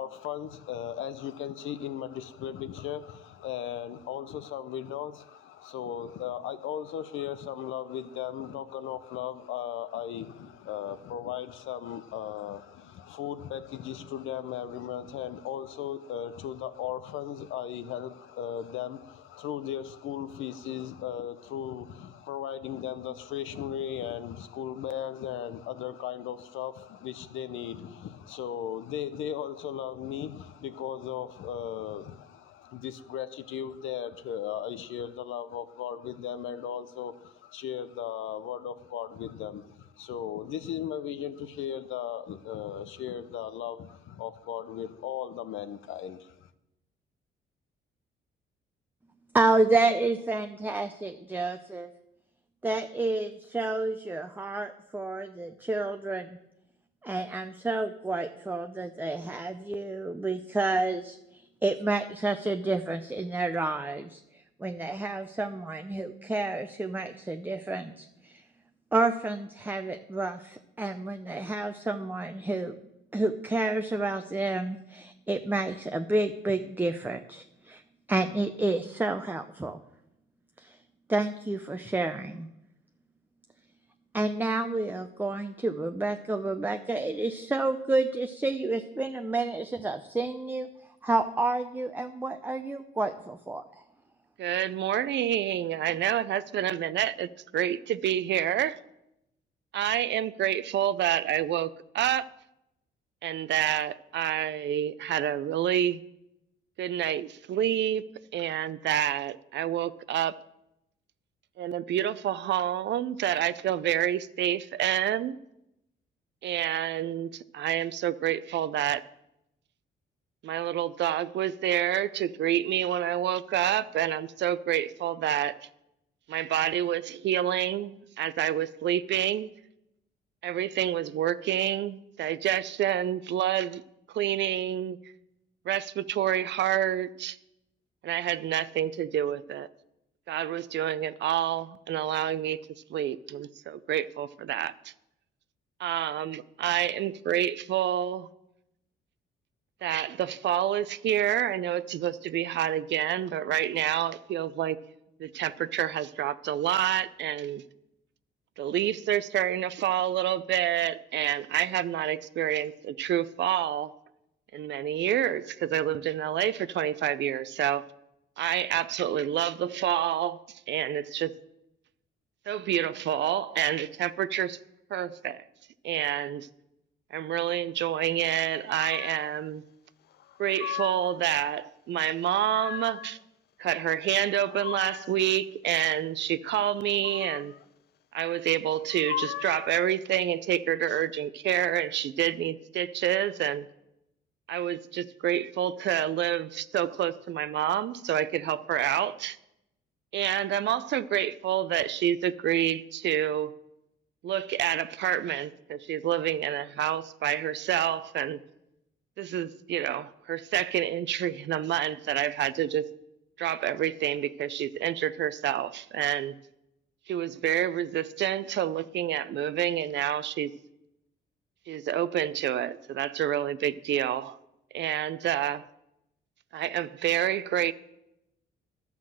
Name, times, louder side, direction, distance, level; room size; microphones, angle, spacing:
voice 1, 0.0-46.5, left 10 dB, 85° left, 0.7 m, -36 dB
voice 2, 49.3-51.9 52.6-56.4 57.0-61.2 61.6-64.2 64.6-68.3 68.9-72.7 73.1-77.8 78.1-79.8 80.6-80.7 81.1-82.5 84.1-90.7 91.0-93.6, right 2 dB, 10° right, 0.6 m, -29 dB
voice 3, 94.4-98.8 99.7-102.3 103.2-106.0 106.8-108.0 108.3-110.3 111.6-115.4 116.4-119.0 120.4-125.5 126.3-129.5 130.4-133.8 134.1-135.0 135.7-137.4 138.0-139.7 140.3-142.6 142.9-144.9 145.8-148.3 149.8-154.8 155.2-157.6 158.6-163.9 164.5-167.8 168.4-171.3 172.5-174.6 174.9-175.4 175.8-176.5 177.1-179.6 180.4-183.2 183.6-187.5 188.1-193.7 194.5-199.4 200.1-203.5 204.2-208.4 209.2-212.9 213.4-216.4 217.1-220.5 221.7-224.4 224.7-225.6 226.5-227.7, right 11 dB, 65° right, 0.5 m, -28 dB
sound 1, 178.8-179.4 180.2-181.2 182.2-183.2 184.1-185.2 186.8-187.6 188.7-189.8, left 11 dB, 55° left, 0.4 m, -37 dB
11.5 x 5.9 x 7.5 m
cardioid pair, 90°, 20 cm